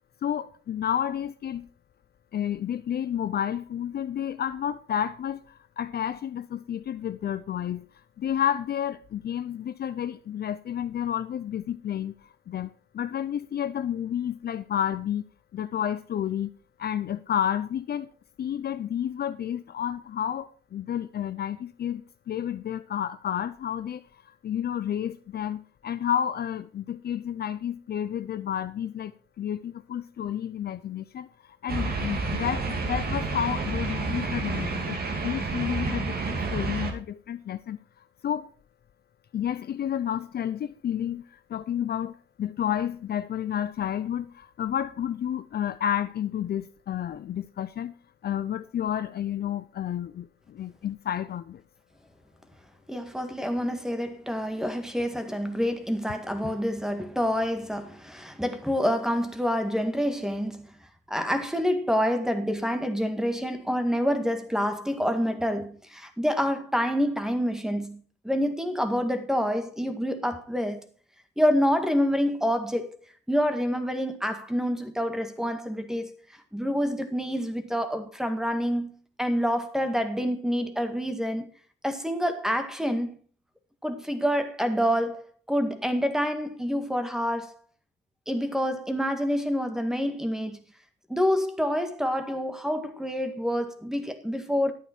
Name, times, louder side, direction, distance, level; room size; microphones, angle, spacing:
voice 1, 0.2-1.7 2.3-7.9 8.2-12.1 12.5-15.2 15.5-16.5 16.8-18.1 18.4-37.8 38.2-38.5 39.3-47.9 48.2-51.6, left 9 dB, 50° left, 0.6 m, -31 dB
sound 1, 31.7-36.9, right 3 dB, 50° right, 2.6 m, -30 dB
voice 2, 52.9-60.7 61.1-70.8 71.4-72.9 73.3-76.1 76.5-78.9 79.2-81.5 81.8-83.2 83.8-85.2 85.5-87.5 88.3-90.6 91.1-94.7, equal, 5° right, 1.9 m, -27 dB
11.5 x 9.0 x 4.5 m
cardioid pair, 90°, 20 cm